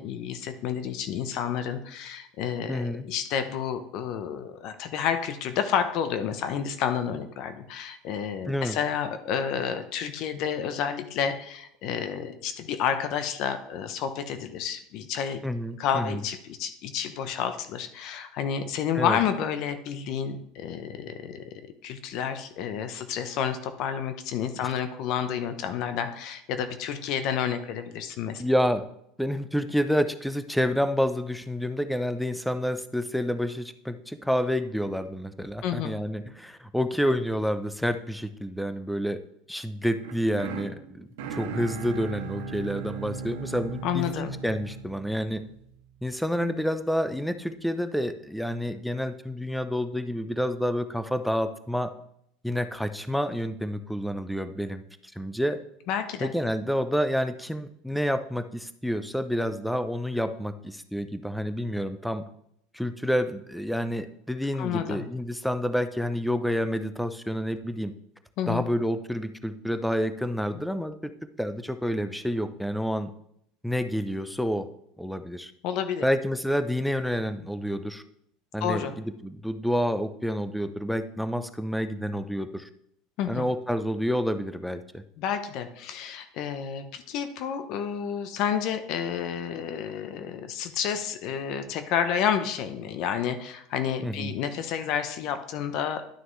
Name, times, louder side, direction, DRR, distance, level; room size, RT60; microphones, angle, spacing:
voice 1, 0.0-15.4 15.8-21.5 21.8-28.4 35.6-36.0 43.8-44.3 55.9-56.3 64.6-65.0 68.4-68.6 75.6-76.0 78.6-78.9 83.2-83.4 85.2-96.1, left 8 dB, 60° left, 10 dB, 0.8 m, -30 dB
voice 2, 2.7-3.1 8.5-8.8 15.4-16.2 18.9-19.2 24.6-24.7 28.4-28.8 29.2-39.2 39.5-45.4 46.0-51.9 52.4-54.8 55.2-55.6 56.2-62.2 62.7-67.9 68.5-71.1 71.4-73.1 73.6-74.7 75.0-75.5 76.0-78.0 78.5-82.7 83.3-85.0 94.0-94.3, equal, ahead, 10 dB, 0.6 m, -29 dB
sound 1, 40.0-46.1, right 5 dB, 85° right, 1.2 m, -38 dB
11.5 x 6.0 x 3.2 m, 0.73 s
supercardioid pair, 115°, 0 cm